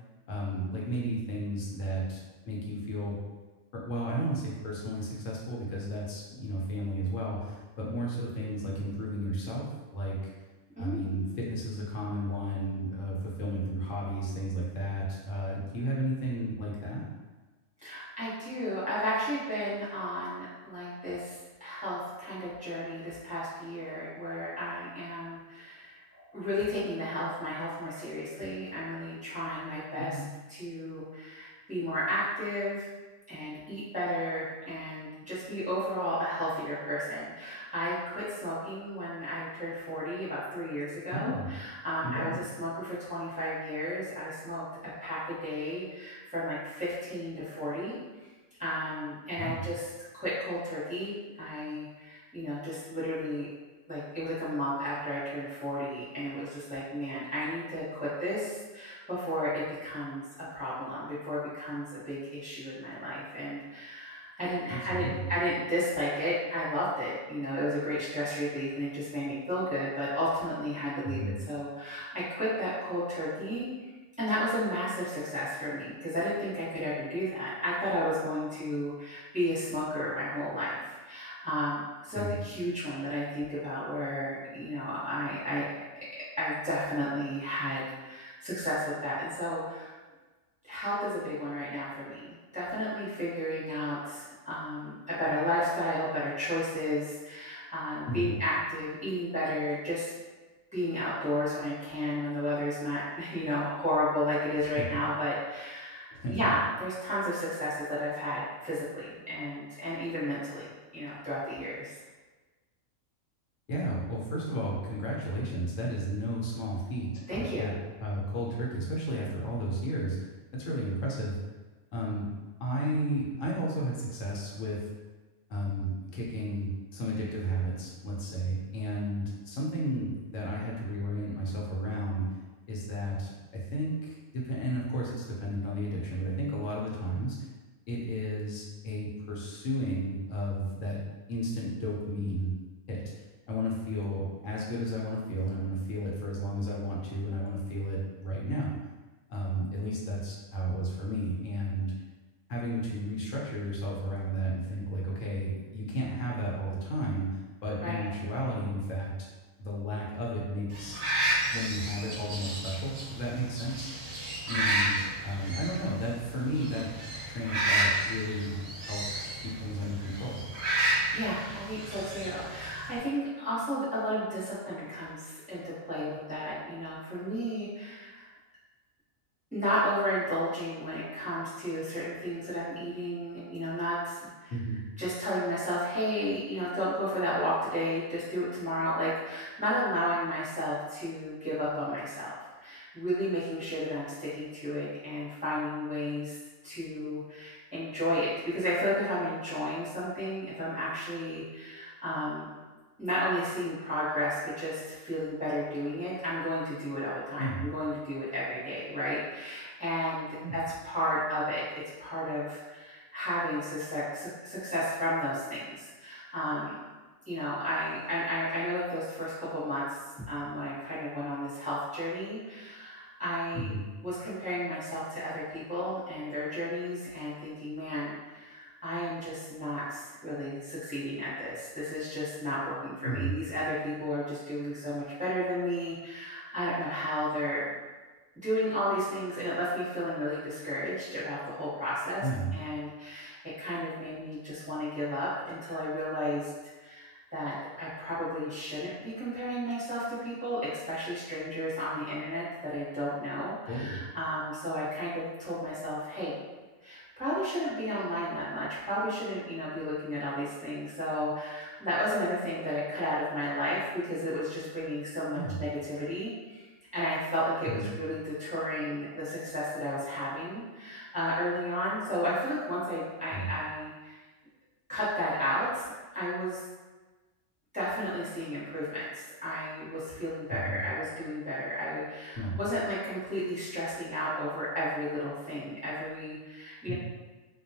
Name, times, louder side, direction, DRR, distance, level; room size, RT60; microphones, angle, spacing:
voice 1, 0.3-3.2 3.7-9.7 9.9-10.2 10.8-17.0 30.1-30.2 41.1-41.5 42.0-42.4 49.4-49.6 64.7-65.3 71.0-71.3 82.1-82.4 98.1-98.3 104.9-105.0 106.1-106.4 113.7-117.2 117.6-117.7 118.0-120.3 120.5-121.4 121.9-122.3 122.6-124.8 125.5-132.4 132.7-137.5 137.9-141.0 141.3-142.5 142.9-148.8 149.3-151.9 152.5-159.1 159.6-161.0 161.5-163.9 164.5-166.9 167.2-168.6 168.9-169.0 169.4-170.4 184.5-184.9 207.4-207.6 210.4-210.5 223.5-223.8 233.0-233.3 242.2-242.5 253.7-254.0 265.3-265.6 267.7-267.9 273.3-273.5 280.6-280.8 282.4-282.6 286.9-287.0, equal, 75° left, -3 dB, 0.9 m, -33 dB
voice 2, 10.8-11.4 17.8-30.2 30.5-32.9 33.3-48.0 48.6-49.9 50.1-53.5 53.9-60.2 60.5-71.2 71.5-73.7 74.2-85.7 86.0-86.1 86.4-89.9 90.6-100.1 100.7-111.9 117.3-117.7 157.8-158.0 171.1-178.3 179.5-184.5 185.0-196.3 196.6-202.6 203.0-210.2 210.5-216.8 217.3-220.0 220.3-223.7 224.0-237.6 238.4-242.2 242.5-246.5 246.8-256.4 256.8-266.6 266.9-274.2 274.9-276.6 277.7-286.9, equal, 5° right, -11 dB, 0.8 m, -33 dB
sound 1, 160.7-173.0, right 1 dB, 65° right, 0.7 m, -32 dB
2.2 x 2.2 x 2.7 m, 1.2 s
omnidirectional pair, 1.4 m